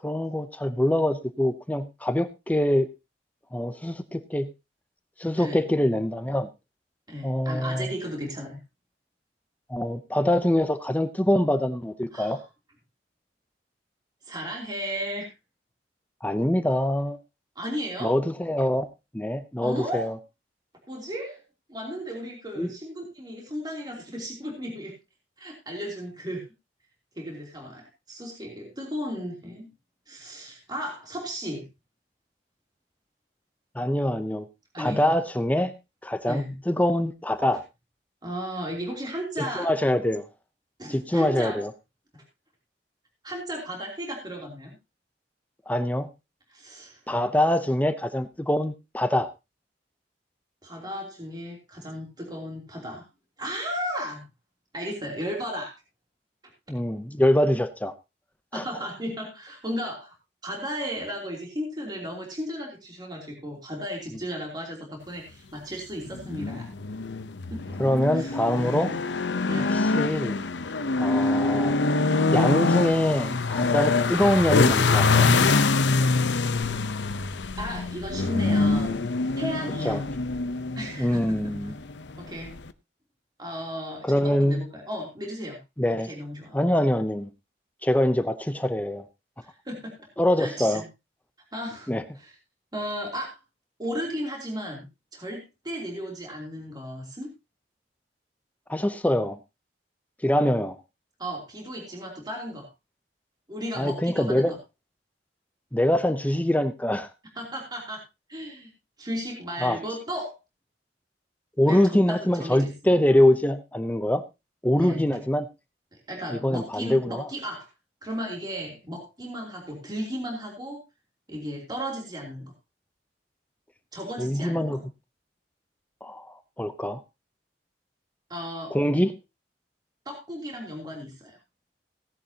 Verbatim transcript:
그런 거 잘 몰라가지고 그냥 가볍게 어, 수수께끼 수수께끼를 낸다면 네. 아, 아재 어, 개그도 괜찮아요. 어, 바다 중에서 가장 뜨거운 바다는 어딜까요? 사랑해. 아닙니다. 아니에요? 넣어두세요. 네, 어? 넣어두세요. 뭐지? 맞는데 우리 그 일- 신부님이 성당에 갔을 때 신부님이 알려준 그 개그인데 잠깐만. 수수께끼 뜨거운 해. 아, 섭씨. 아니요, 아니요. 아니에요? 바다 중에 가장 네. 뜨거운 바다. 아, 이게 혹시 한자 집중하셔야 돼요. 집중하셔야 한자 돼요. 한자 바다 해가 들어가나요? 아니요. 바다 중에 가장 뜨거운 바다. 바다 중에 가장 뜨거운 바다. 아! 알겠어요. 열바다. 음, 열받으셨죠? 아니야. 뭔가 바다에라고 이제 힌트를 너무 친절하게 주셔가지고 바다에 음, 집중하라고 하셔서 덕분에 맞출 수 있었습니다. 그러면 다음으로 혹시 어, 양 중에 가장 뜨거운 양이 뭔지 아세요? 아, 이거 쉽네요. 태양이요. 그쵸? 음, 오케이. 어, 제가 한번 그러면 내볼까요? 어, 내주세요. 네. 오케이, 너무 좋아. 아니요, 아니요, 아니요. 제가 이제 맞출 차례예요. 떨어졌어요. 아, 네. 어, 아, 오르긴 하지만 절대 내려오지 않는 것은? 하셨어요. 비라며요. 어, 비도 있지만 또 다른 거. 우리가 아니, 그러니까 먹기도 하는 내가, 거. 내가 산 주식이라니까. 주식 아, 말고 또! 네, 오르긴 정답은 하지만 정해져 있어. 절대 내려오지 않는 거야? 오르긴 네. 하지만 약간 이거는 먹기, 반대구나. 먹기, 아, 그러면 이게 먹기만 하고, 들기만 하고, 이게 떨어지지 않는 거. 적어지지 들기만 않는 하고 거. 뭘까? 어, 공기? 떡국이랑 연관이 있어요.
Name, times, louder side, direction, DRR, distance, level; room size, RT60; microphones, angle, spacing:
voice 1, 0.0-2.9 3.5-4.5 5.2-6.5 7.2-7.9 9.7-12.4 16.2-17.2 18.0-18.9 19.1-20.2 22.6-22.7 33.7-34.5 34.8-35.7 36.0-37.6 39.4-40.3 40.9-41.7 45.7-46.1 47.1-49.3 56.7-57.9 58.5-58.7 67.8-68.9 69.7-70.4 71.0-71.8 72.3-75.3 79.8-80.0 81.0-81.8 84.0-84.6 85.8-86.1 86.5-87.3 87.8-89.1 90.2-90.8 91.9-92.0 98.7-99.4 100.2-100.8 103.8-104.5 105.7-107.1 109.6-109.8 111.6-114.2 114.6-115.5 116.3-117.3 124.2-124.8 126.0-127.0 128.7-129.1, left 1 dB, 10° left, 10 dB, 0.7 m, -24 dB
voice 2, 7.1-8.6 12.1-12.4 14.2-15.3 17.5-18.2 19.6-20.1 20.9-21.4 21.7-25.0 25.4-26.4 27.1-29.7 30.1-31.6 34.7-35.2 36.3-36.5 38.2-39.7 40.8-41.6 42.1-42.2 43.2-44.8 46.5-47.0 50.6-53.0 53.4-54.2 54.7-55.7 58.5-60.1 60.4-66.7 67.5-68.3 68.8-69.0 69.4-69.8 77.6-79.0 79.4-80.0 80.8-81.5 82.2-82.5 83.4-85.6 86.1-86.5 89.4-90.0 90.4-90.8 91.5-92.3 92.7-93.4 93.8-94.9 95.1-97.3 101.2-102.7 103.5-104.6 107.3-108.0 108.3-108.7 109.0-110.4 111.7-112.7 114.8-115.1 115.9-117.7 118.0-120.8 121.3-122.5 123.9-124.8 128.3-128.8 130.0-131.4, equal, 25° right, 0 dB, 3.1 m, -35 dB
Various Gear Changes, 66.1-82.7, left 3 dB, 90° left, 0.8 m, -25 dB
17.0 x 10.5 x 2.9 m, 0.25 s
head